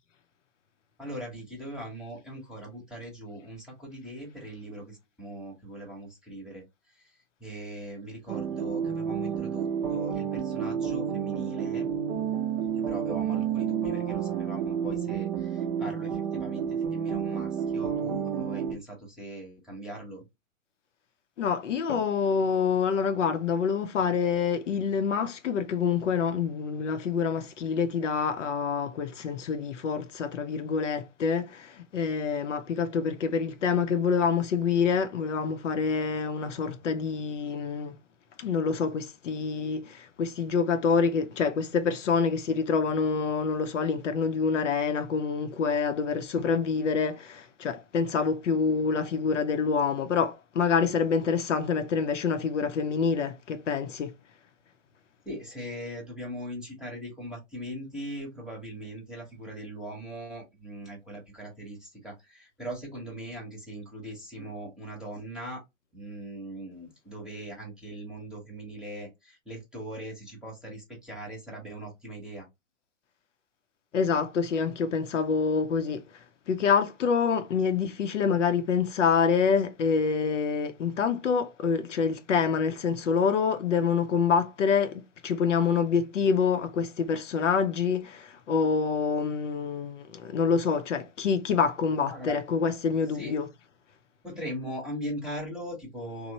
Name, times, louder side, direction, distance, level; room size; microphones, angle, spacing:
voice 1, 1.0-6.6 7.4-11.9 12.7-20.2 55.3-65.6 65.9-72.5 92.1-92.4 93.1-93.3 94.2-96.3, right 1 dB, ahead, 0.9 m, -40 dB
sound 1, 8.3-18.7, right 8 dB, 30° right, 0.6 m, -30 dB
voice 2, 21.4-37.9 38.4-54.1 73.9-76.0 76.5-93.5, left 6 dB, 65° left, 0.6 m, -26 dB
3.0 x 2.1 x 2.7 m
figure-of-eight pair, 115°, 40 cm